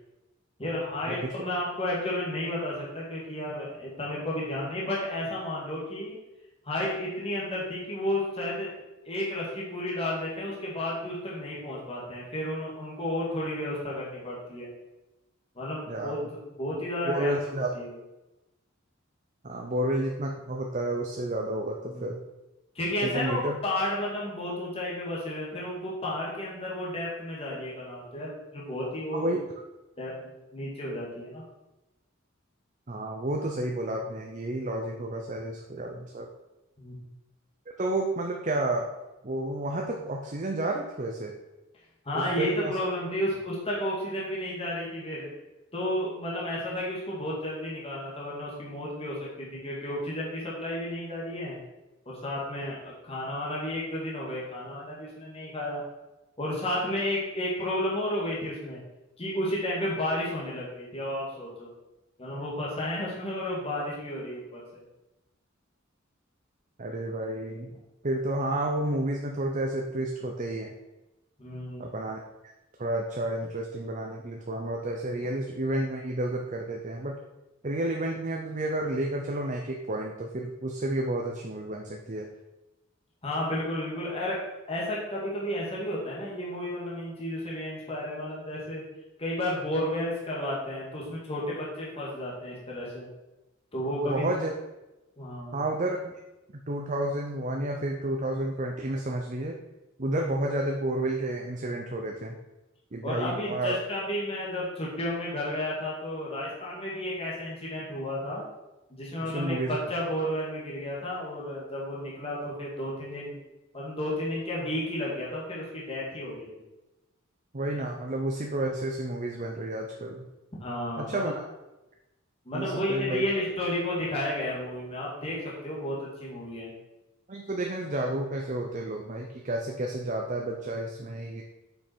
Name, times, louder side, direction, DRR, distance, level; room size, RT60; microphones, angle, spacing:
voice 1, 0.6-6.2 6.6-8.7 9.0-14.7 15.6-16.2 16.6-17.3 17.7-17.9 21.9-22.1 22.8-29.3 30.0-31.4 36.8-37.0 42.1-45.3 45.7-51.6 52.1-55.8 56.4-58.8 59.2-61.7 62.2-64.8 71.4-71.9 83.2-84.4 84.7-88.8 89.2-93.1 93.7-94.3 95.2-95.6 103.0-108.4 109.0-113.4 113.7-116.5 120.5-121.3 122.5-126.7, left 1 dB, 30° left, -5 dB, 2.1 m, -32 dB
voice 2, 17.1-17.7 19.4-22.2 23.0-23.6 29.1-29.4 32.9-36.3 37.8-38.9 39.2-41.3 42.1-42.8 66.8-67.7 68.0-70.7 71.8-72.2 72.8-77.2 77.6-82.3 94.0-94.5 95.5-96.1 96.7-99.6 100.0-102.4 102.9-103.8 109.2-109.8 117.5-120.3 121.0-121.3 122.5-123.2 127.3-131.4, right 1 dB, 40° right, 1 dB, 0.8 m, -31 dB
8.7 x 5.7 x 4.5 m, 1.0 s
head